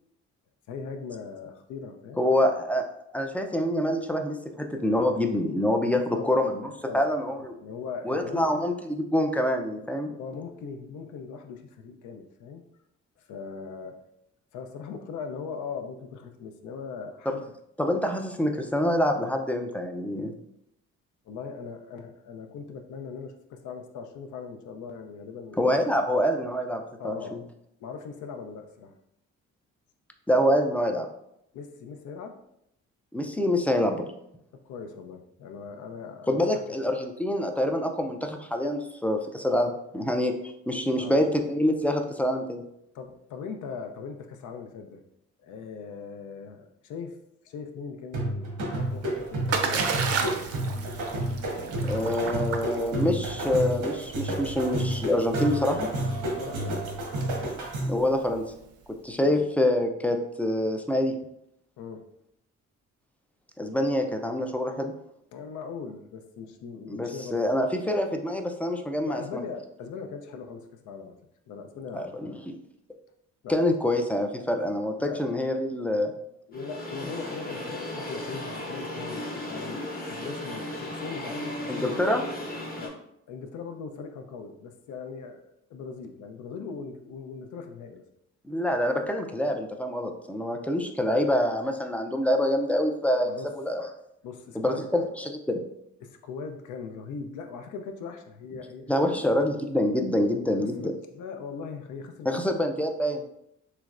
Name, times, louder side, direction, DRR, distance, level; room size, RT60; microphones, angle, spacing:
voice 1, 0.7-2.5 5.9-6.3 6.8-7.0 7.6-8.6 10.0-12.6 13.2-14.0 14.5-17.5 18.2-18.3 21.3-25.7 27.0-27.4 27.8-29.0 31.5-32.4 34.5-36.4 36.6-36.8 41.0-41.3 42.9-45.0 45.4-47.2 47.4-50.1 55.8-56.0 56.3-56.8 59.2-59.5 61.8-62.1 65.3-67.9 69.1-71.2 71.5-72.4 73.4-73.5 75.0-75.2 76.5-82.0 82.8-83.0 83.3-88.0 90.6-90.8 93.2-93.5 94.2-94.9 96.0-99.2 100.8-102.4, left 5 dB, 75° left, 6 dB, 0.5 m, -40 dB
voice 2, 2.2-2.9 3.1-7.5 8.0-10.1 17.3-17.4 17.8-20.3 25.6-27.4 30.3-31.1 33.1-34.1 36.3-40.3 40.7-42.6 51.8-55.9 57.9-58.4 59.0-61.1 63.6-64.9 66.9-69.2 71.9-72.3 73.5-76.1 81.7-82.2 88.4-93.3 93.6-93.9 94.5-95.6 98.9-100.9 102.3-103.2, left 1 dB, 5° left, 4 dB, 0.3 m, -26 dB
sound 1, 48.1-58.1, right 1 dB, 90° right, 1.0 m, -31 dB
Splash splatter, 48.8-58.7, right 5 dB, 55° right, 0.6 m, -34 dB
sound 2, 76.5-82.9, left 1 dB, 30° left, 0.9 m, -35 dB
3.3 x 3.0 x 2.4 m, 0.77 s
cardioid pair, 90°, 30 cm